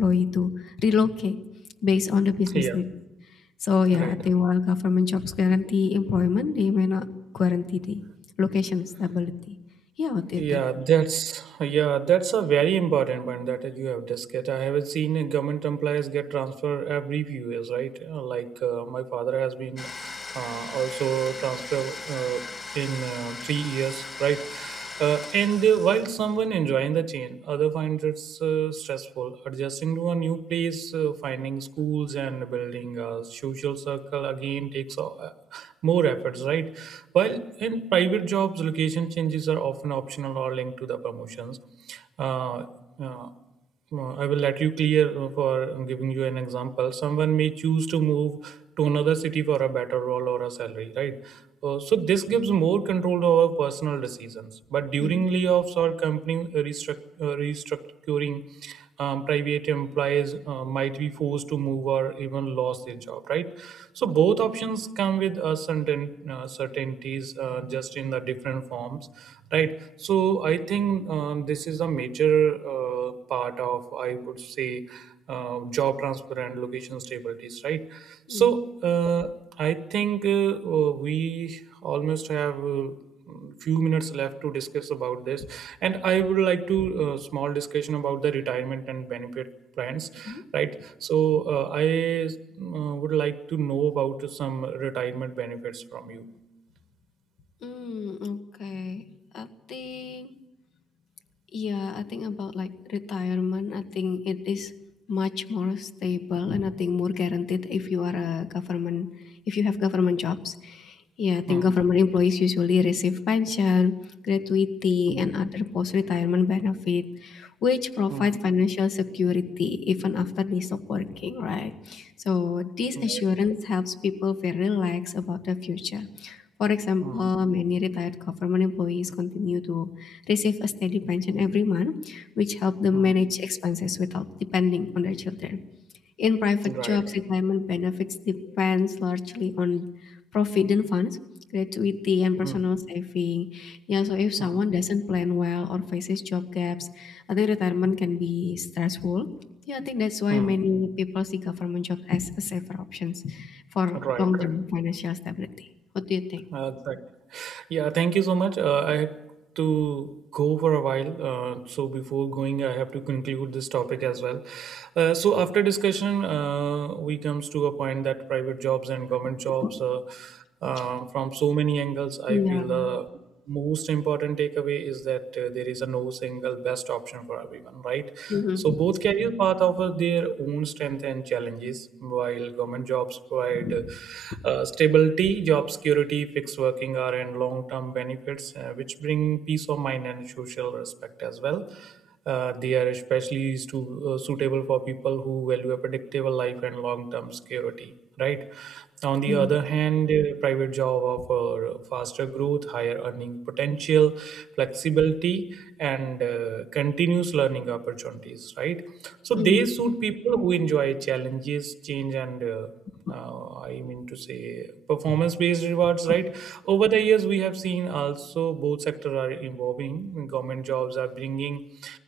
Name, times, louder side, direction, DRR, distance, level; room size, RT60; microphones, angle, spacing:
voice 1, 0.0-1.4 1.8-2.8 3.6-7.0 7.3-8.0 8.4-9.6 10.0-10.6 55.0-55.2 78.3-78.5 90.3-90.4 97.6-99.0 99.3-100.3 101.5-104.7 105.1-109.1 109.5-113.9 114.2-134.3 134.5-135.6 136.2-141.1 141.5-149.3 149.7-155.7 155.9-156.4 169.6-169.7 172.3-172.9 178.3-178.7 183.6-183.8 199.3-199.5 209.3-209.7 213.1-213.2, left 5 dB, 75° left, 8 dB, 1.5 m, -26 dB
voice 2, 10.4-22.4 22.7-41.6 41.8-42.7 43.0-43.3 43.9-57.8 58.1-79.3 79.6-83.0 83.3-89.5 89.8-96.3 111.5-111.7 115.1-115.3 118.1-118.4 123.0-123.3 127.0-127.3 132.9-133.2 136.7-137.0 142.4-142.6 144.4-144.6 150.3-150.6 153.9-154.5 156.5-157.0 157.3-159.2 159.6-173.1 173.5-178.4 178.6-190.9 191.2-192.0 192.3-197.9 198.2-212.7 213.1-222.0, right 8 dB, 75° right, 11 dB, 1.1 m, -27 dB
Domestic sounds home sounds, 19.8-26.4, left 3 dB, 35° left, 2.6 m, -38 dB
20.0 x 15.0 x 9.7 m, 1.0 s
cardioid pair, 90°, 0 cm